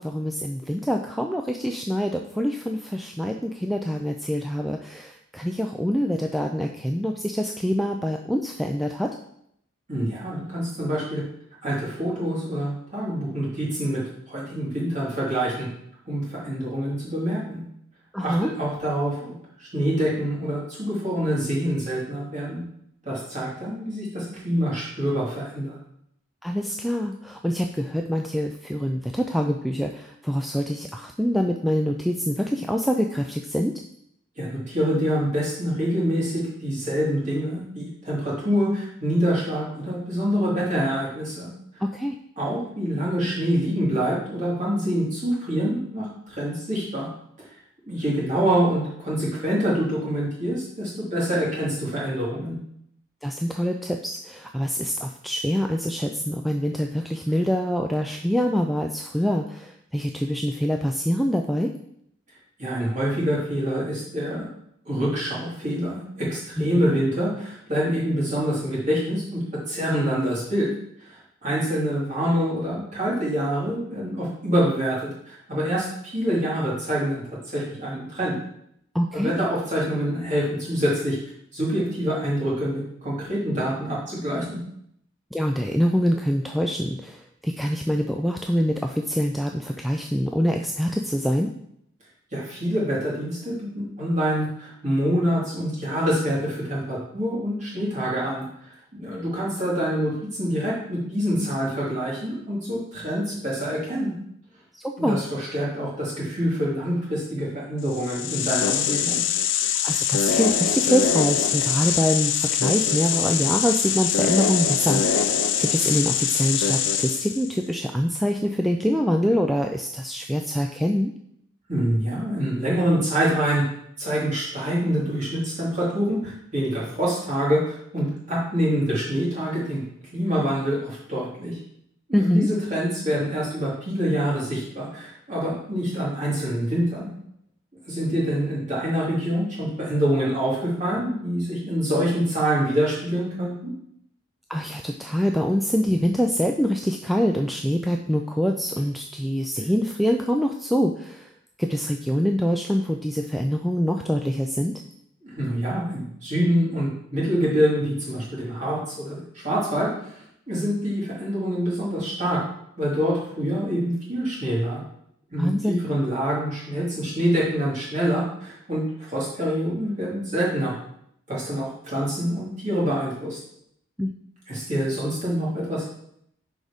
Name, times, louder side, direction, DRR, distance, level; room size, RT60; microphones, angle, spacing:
voice 1, 0.0-9.1 18.1-18.5 26.4-33.7 41.8-42.1 53.2-61.7 66.6-66.9 78.9-79.4 85.3-91.5 104.7-105.2 109.8-121.1 132.1-132.5 144.5-151.3 151.6-154.7 165.4-165.8 174.0-174.1, equal, ahead, 2 dB, 0.3 m, -25 dB
voice 2, 9.9-11.2 11.6-14.0 14.3-15.7 16.1-17.6 18.2-19.2 19.6-22.6 23.0-25.8 34.4-41.5 42.4-47.1 47.9-52.5 62.6-64.5 64.8-70.7 71.0-75.8 76.1-77.2 77.5-78.3 79.1-81.2 81.5-84.6 92.3-98.4 98.9-100.1 100.4-104.1 105.0-109.2 121.7-123.6 124.0-129.8 130.1-131.6 132.1-137.1 137.9-143.5 155.2-160.2 160.5-162.4 162.8-164.8 165.3-170.7 171.3-173.4 174.5-175.8, equal, 35° right, -6 dB, 2.9 m, -26 dB
sound 1, 107.9-117.5, left 8 dB, 60° left, 0.5 m, -23 dB
6.4 x 4.9 x 5.1 m, 0.72 s
head